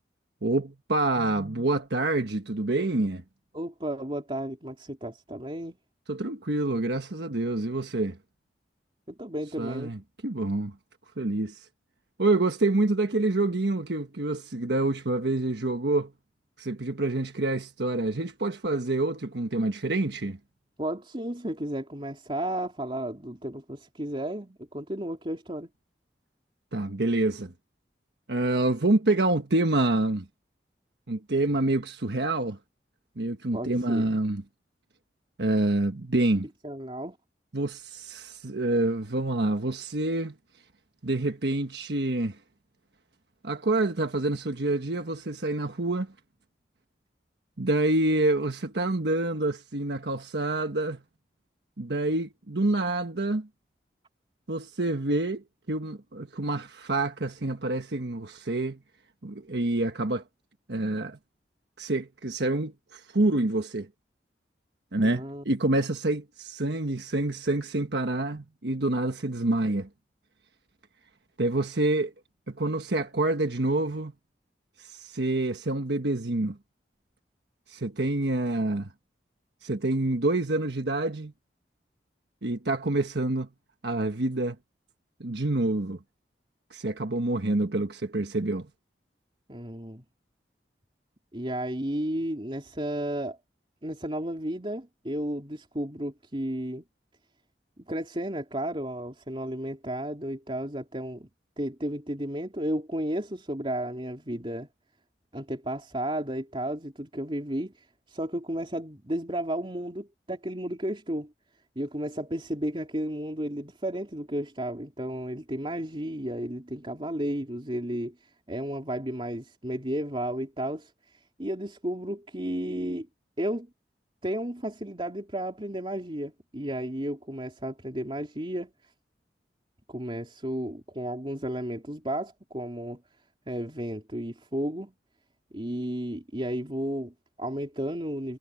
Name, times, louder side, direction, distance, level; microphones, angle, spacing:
voice 1, 0.4-3.2 6.1-8.2 9.6-10.8 11.2-11.7 12.2-16.1 16.6-20.4 26.7-27.5 28.3-30.3 31.1-32.6 33.2-34.4 35.4-36.5 37.5-40.3 41.0-42.4 43.4-46.1 47.6-51.0 51.8-53.5 54.5-58.8 59.2-60.2 60.7-61.2 61.8-63.9 64.9-69.9 71.4-72.1 72.5-74.1 74.8-76.6 77.7-78.9 79.6-81.3 82.4-83.5 83.8-84.5 85.2-86.0 86.7-88.7, right 2 dB, 70° right, 1.3 m, -27 dB
voice 2, 3.5-5.8 9.1-9.9 20.8-25.7 33.5-34.1 36.6-37.2 65.0-65.4 89.5-90.0 91.3-93.4 93.8-96.8 97.8-101.3 101.6-104.7 105.3-111.3 111.8-123.1 123.4-123.7 124.2-128.9 129.9-133.0 133.5-134.9 135.5-138.4, right 1 dB, 30° right, 3.4 m, -33 dB
head